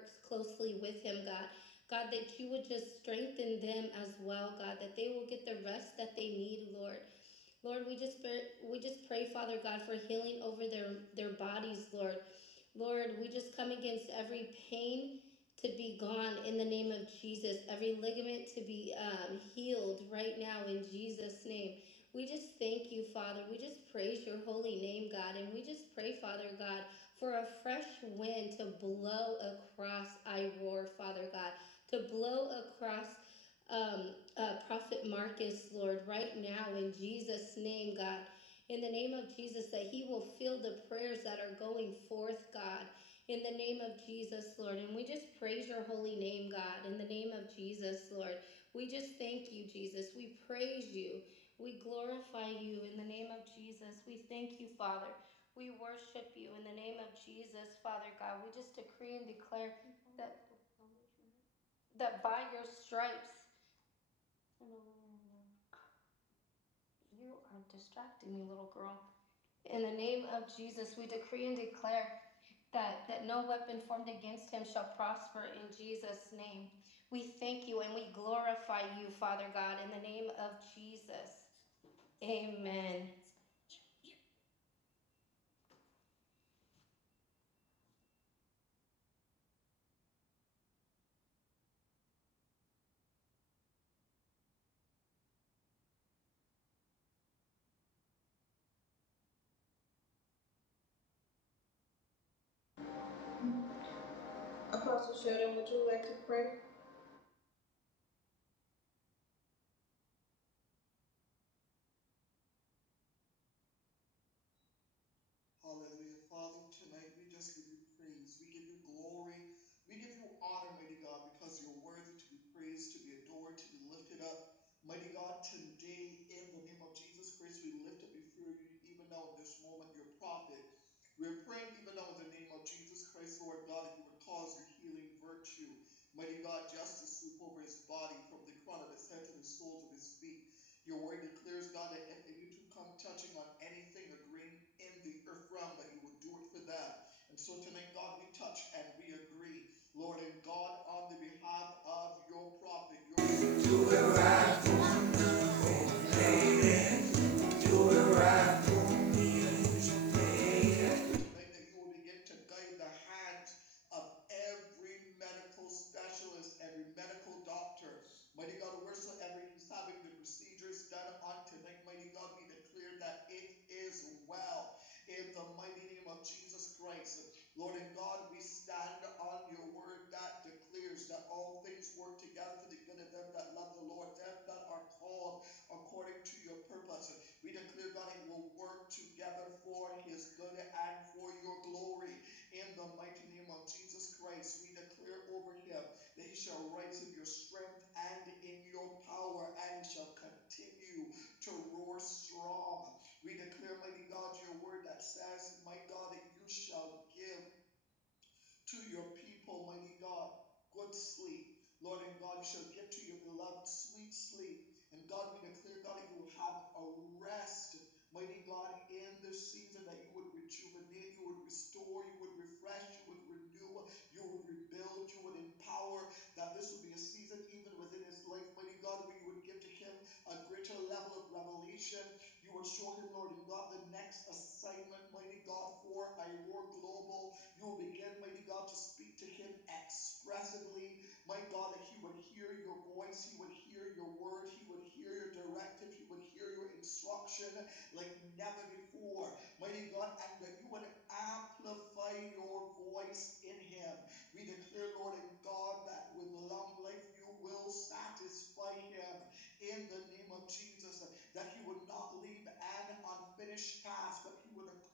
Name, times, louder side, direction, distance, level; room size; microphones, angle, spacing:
voice 1, 0.0-60.4 60.8-61.0 61.9-63.3 64.6-65.9 67.1-69.0 69.6-72.1 72.4-81.3 81.5-83.1 83.7-84.2, left 4 dB, 35° left, 0.7 m, -44 dB
voice 2, 102.8-107.2, left 3 dB, 80° left, 1.4 m, -40 dB
voice 3, 115.6-124.4 124.8-130.6 131.2-207.4 208.3-210.3 210.7-264.9, left 3 dB, 55° left, 1.9 m, -51 dB
Human voice / Acoustic guitar, 153.2-161.2, right 7 dB, 65° right, 0.6 m, -30 dB
10.0 x 6.1 x 3.0 m
wide cardioid pair, 175°, 19 cm